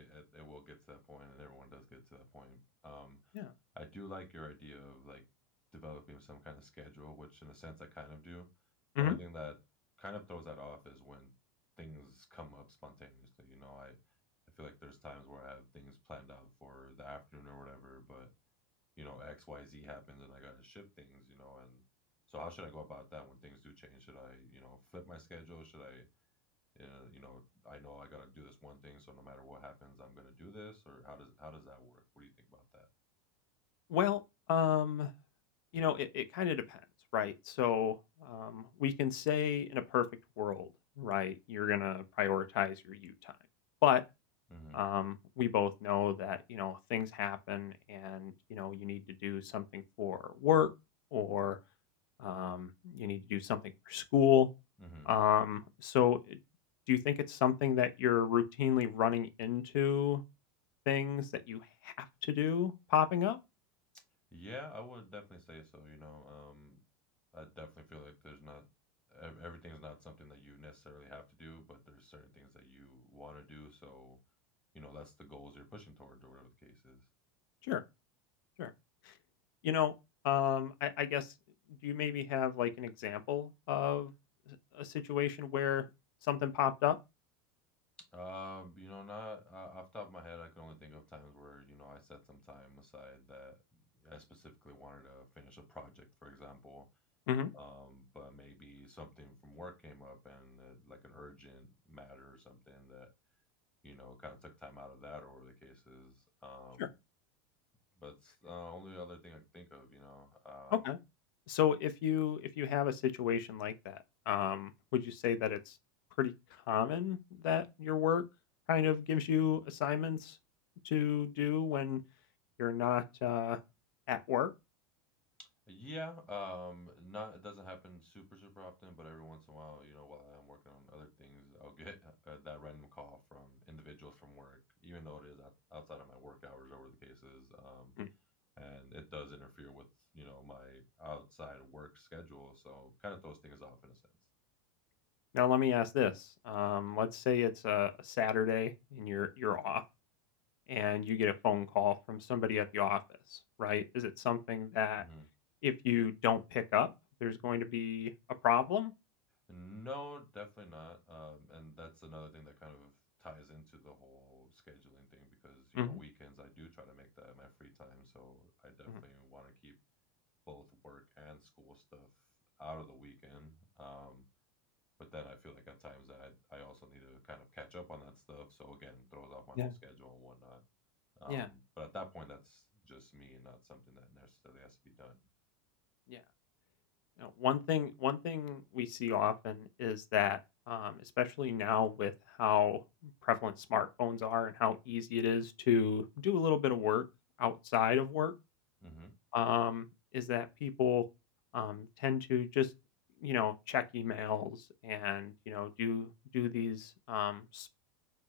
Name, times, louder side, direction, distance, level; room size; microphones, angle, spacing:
voice 1, 0.0-3.4 3.7-5.2 5.7-8.5 9.0-9.6 10.0-11.3 11.8-14.0 14.6-18.3 19.0-21.8 22.3-26.1 26.7-32.9 44.5-44.8 54.8-55.1 64.3-66.8 67.3-68.7 69.1-74.2 74.7-77.0 88.1-96.9 97.5-103.1 103.8-106.9 108.0-110.9 125.7-137.9 138.6-139.9 140.1-144.0 155.0-155.3 159.5-162.9 163.2-169.7 170.5-172.1 172.6-174.2 175.0-180.6 181.2-185.2 198.8-199.1, left 2 dB, 10° left, 0.9 m, -51 dB
voice 2, 33.9-34.2 34.5-35.1 35.7-36.8 37.1-40.1 40.4-40.7 41.0-43.3 43.8-44.0 44.7-50.7 51.1-51.6 52.2-53.6 53.9-54.5 55.1-56.4 56.9-60.2 60.9-63.4 77.7-77.8 78.6-78.7 79.1-79.2 79.6-79.9 80.2-81.3 81.8-84.1 84.5-85.8 86.3-87.0 97.3-97.5 106.8-106.9 110.7-111.0 111.5-114.0 114.3-115.7 116.2-116.3 116.7-118.2 118.7-120.4 120.8-122.0 122.6-123.6 124.1-124.5 138.0-138.1 145.3-149.8 150.7-153.0 153.3-155.0 155.6-156.9 157.2-158.1 158.4-158.9 165.7-166.0 168.9-169.0 179.6-179.7 181.3-181.5 186.1-186.2 187.2-190.4 190.7-192.1 192.4-197.0 197.4-198.3 199.3-199.9 200.1-201.0 201.5-202.7 203.2-207.7, left 10 dB, 70° left, 0.5 m, -32 dB
4.3 x 2.1 x 2.8 m
supercardioid pair, 120°, 12 cm